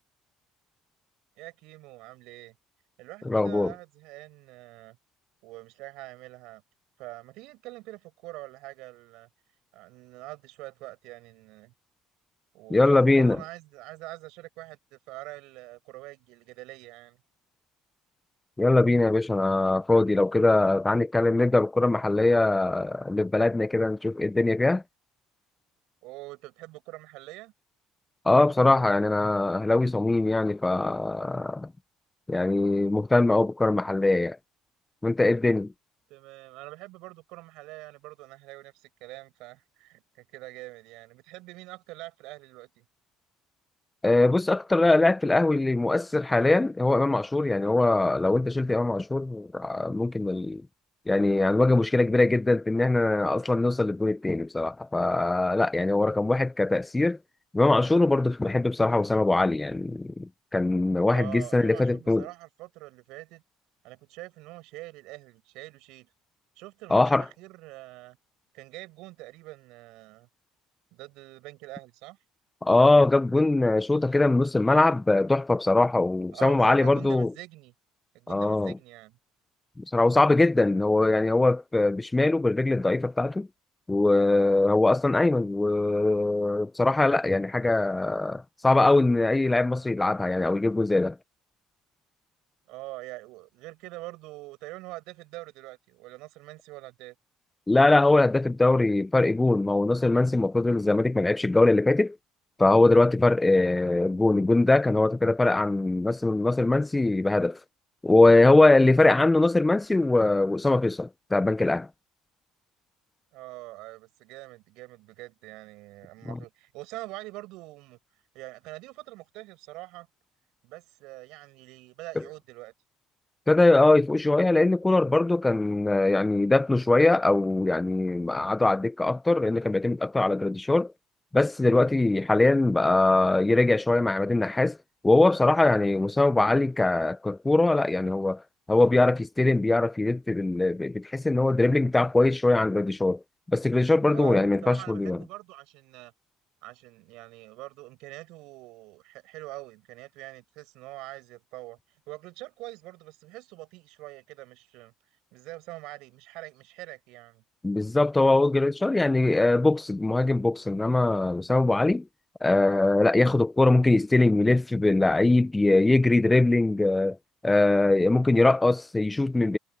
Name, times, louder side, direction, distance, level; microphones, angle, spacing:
voice 1, 1.4-2.5 3.0-5.0 5.4-6.6 7.0-9.3 9.7-11.7 12.5-17.2 26.0-27.5 36.1-42.8 61.1-63.4 63.8-66.1 66.5-68.2 68.5-70.3 70.9-72.2 76.3-77.7 78.1-79.2 92.7-97.1 113.3-118.0 118.3-120.1 120.6-122.7 144.1-146.1 146.6-151.8 152.1-154.9 155.3-157.4, right 21 dB, 65° right, 6.8 m, -44 dB
voice 2, 3.2-3.7 12.7-13.4 18.6-24.8 28.2-31.7 32.3-34.4 35.0-35.7 44.0-50.6 51.1-57.2 57.5-62.2 66.9-67.2 72.6-77.3 78.3-78.7 79.9-83.5 83.9-91.2 97.7-102.2 102.6-107.6 108.0-111.9 116.3-116.4 123.5-130.9 131.3-134.8 135.0-138.4 138.7-143.2 143.5-145.2 157.6-162.0 162.4-167.2 167.4-169.6, left 2 dB, 15° left, 1.2 m, -22 dB
hypercardioid pair, 60°, 0 cm